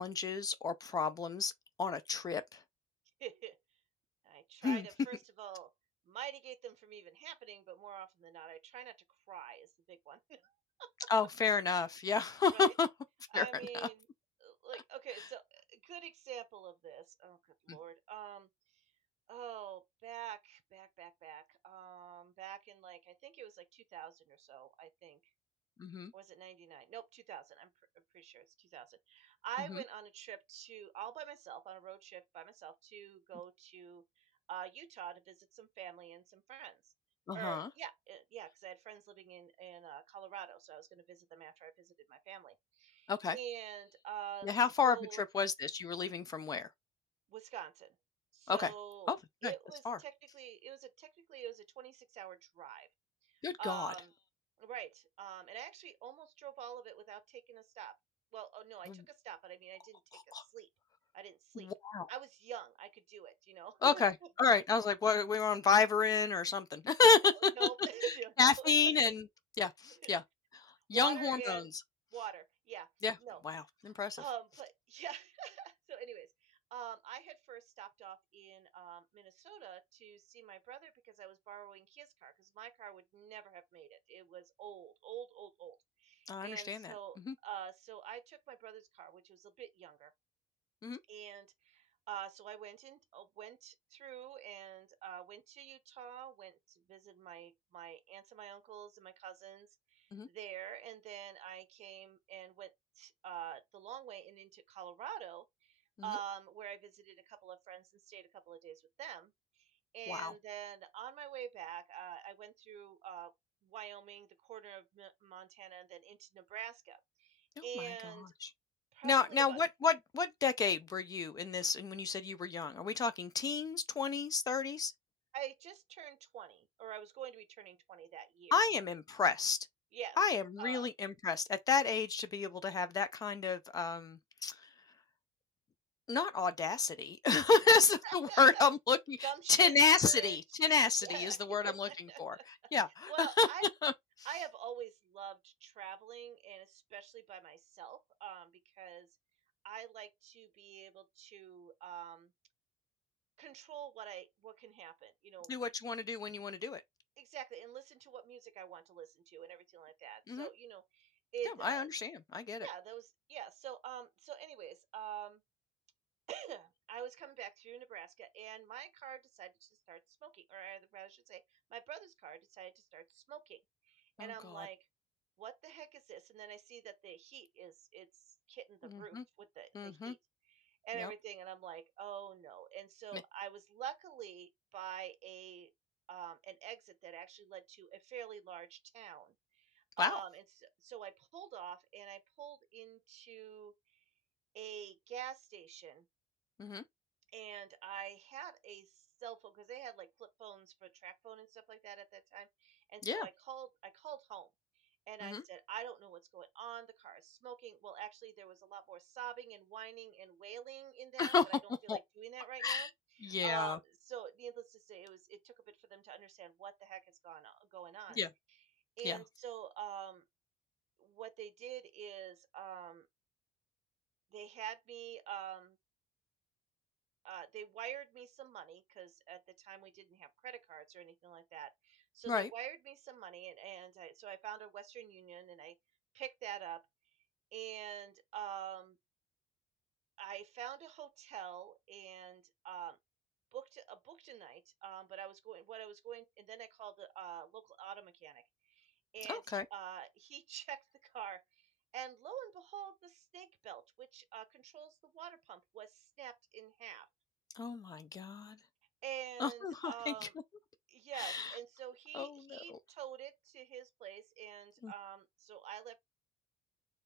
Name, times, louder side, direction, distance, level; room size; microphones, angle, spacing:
voice 1, 0.0-1.5 1.8-2.6 4.6-4.9 11.1-12.9 13.3-13.5 17.7-17.8 25.8-26.1 29.7-29.8 37.3-37.7 43.1-43.4 44.4-46.7 48.5-48.7 49.1-49.2 49.4-49.5 49.8-50.0 53.4-53.9 58.9-59.0 60.1-60.4 61.6-62.1 63.8-67.7 68.0-69.2 69.6-70.2 70.5-70.6 70.9-71.7 73.0-73.1 73.4-74.2 86.3-86.9 87.3-87.4 90.8-91.0 100.1-100.3 106.0-106.1 110.1-110.3 117.6-117.7 118.4-118.5 119.0-124.9 128.5-129.6 130.2-134.6 136.1-141.9 142.2-143.5 143.8-143.9 155.5-156.8 160.3-160.5 161.5-162.7 174.2-174.3 174.5-174.7 178.9-179.2 179.7-180.1 181.0-181.1 190.0-190.2 196.6-196.8 203.0-203.3 205.2-205.4 211.2-211.4 211.9-212.0 212.6-212.9 213.2-213.8 218.2-218.3 219.0-219.2 232.3-232.5 249.3-249.6 257.6-258.6 259.4-260.3 261.1-261.5 262.1-262.8 264.8-264.9, left 5 dB, 25° left, 0.4 m, -31 dB
voice 2, 3.2-3.6 4.2-5.7 6.1-9.0 9.3-10.5 10.8-10.9 12.5-12.7 13.3-14.1 14.4-17.4 17.6-18.5 19.3-25.2 26.1-27.7 28.1-34.0 34.5-36.8 37.3-44.6 44.8-45.2 47.3-47.9 48.3-49.1 49.4-52.9 53.6-54.1 54.6-57.9 58.3-60.0 60.5-60.7 61.1-61.7 62.1-64.0 67.3-68.9 70.0-70.1 70.9-71.7 72.1-72.9 73.2-73.4 73.8-85.8 86.0-90.1 91.1-99.7 99.9-105.7 106.0-109.3 109.9-113.3 113.6-118.2 118.9-119.6 125.3-128.6 129.9-130.2 130.6-130.9 138.0-138.7 139.2-140.4 141.0-142.4 143.1-143.7 144.2-149.1 149.6-152.3 153.4-155.5 157.2-161.9 162.6-165.4 166.3-171.4 171.7-173.6 173.9-174.8 175.4-178.1 178.5-180.2 180.5-185.7 186.1-189.3 189.7-193.7 194.5-196.0 197.3-198.9 199.2-204.5 205.1-212.9 213.2-215.5 215.9-218.2 219.0-220.2 221.0-223.1 224.3-225.8 227.2-235.7 236.1-236.8 237.5-239.0 240.2-243.0 243.5-248.4 248.8-248.9 249.1-251.4 251.9-257.1 259.0-260.3 260.9-266.0, right 10 dB, 55° right, 1.0 m, -47 dB
4.5 x 3.1 x 3.6 m
cardioid pair, 165°, 14 cm